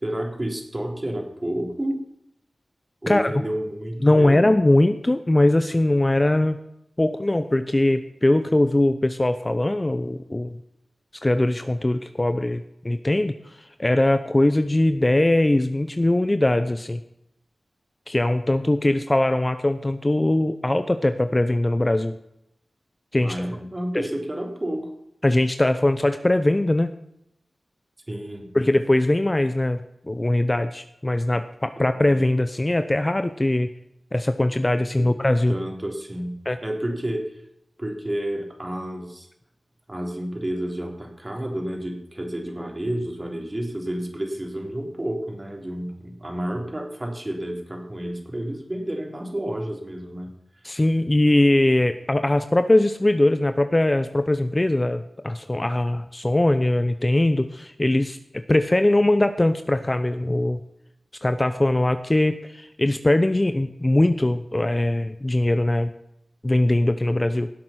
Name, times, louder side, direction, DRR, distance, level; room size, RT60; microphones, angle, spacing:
voice 1, 0.0-2.0 3.0-4.4 23.2-24.9 28.1-28.5 31.8-32.1 35.0-35.1 35.5-36.4 36.6-37.2 37.8-39.3 39.9-50.3, right 1 dB, 30° right, 2 dB, 3.7 m, -30 dB
voice 2, 4.0-6.6 7.0-10.6 11.2-17.0 18.1-22.2 23.1-23.4 23.9-24.1 25.2-26.9 28.5-33.7 34.1-35.5 36.5-36.6 50.6-60.6 61.2-65.9 66.4-67.5, left 1 dB, 25° left, 10 dB, 0.8 m, -21 dB
17.5 x 7.7 x 5.9 m, 0.78 s
cardioid pair, 50°, 0 cm